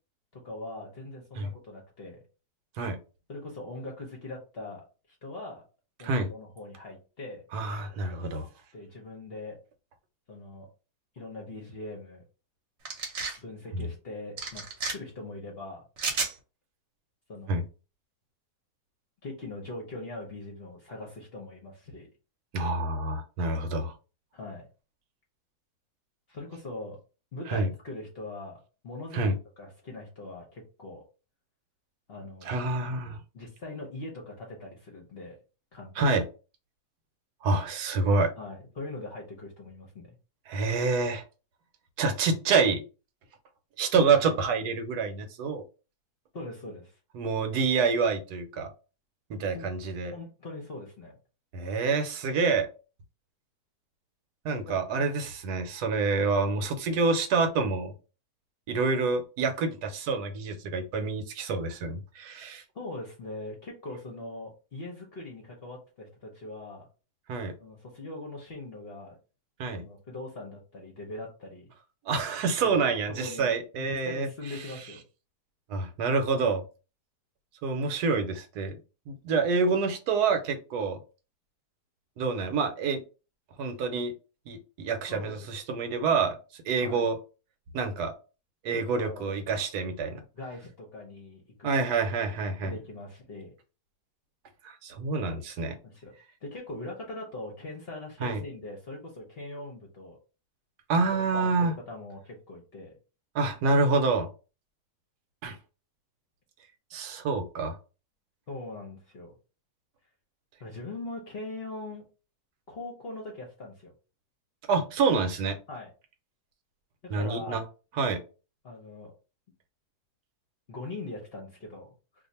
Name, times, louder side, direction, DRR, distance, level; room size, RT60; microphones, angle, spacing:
voice 1, 0.3-2.2 3.3-4.8 5.2-5.6 6.0-7.4 8.7-9.6 10.3-10.7 11.1-12.2 13.4-15.8 17.3-17.6 19.2-22.1 24.3-24.7 26.3-27.0 27.3-31.0 32.1-32.5 33.3-35.4 35.7-36.1 38.4-40.1 46.3-46.9 49.5-49.7 50.1-51.2 54.7-54.8 62.7-66.9 67.6-69.2 69.7-71.7 72.6-73.5 73.8-75.0 85.1-85.4 86.8-87.1 88.7-89.3 90.3-91.8 92.6-93.5 95.8-96.1 96.4-100.2 101.1-103.0 108.5-109.3 110.6-112.0 112.7-113.9 115.7-115.9 117.0-117.7 118.6-119.1 120.7-121.9, left 2 dB, 50° left, 0 dB, 0.8 m, -41 dB
voice 2, 7.5-8.5 13.7-13.9 17.5-17.7 22.5-23.9 27.5-27.7 29.1-29.3 32.4-33.2 36.0-36.2 37.4-38.3 40.5-41.2 42.0-42.8 43.8-45.6 47.1-48.7 49.3-50.1 51.5-52.7 54.4-57.9 58.7-62.6 67.3-67.5 69.6-69.8 72.1-74.3 74.6-74.7 75.7-76.6 77.6-78.8 79.1-81.0 82.2-83.0 83.6-84.1 84.5-87.2 87.7-88.1 88.6-90.2 91.6-92.8 94.6-95.8 98.2-98.4 100.9-101.7 103.3-104.3 105.4-105.6 106.9-107.8 114.7-115.6 117.1-117.6 118.0-118.2, right 4 dB, 75° right, 6 dB, 1.1 m, -27 dB
sound 1, 12.9-13.4 14.4-14.9 16.0-16.3, right 4 dB, 55° right, 0.9 m, -31 dB
2.5 x 2.5 x 4.1 m, 0.33 s
omnidirectional pair, 1.8 m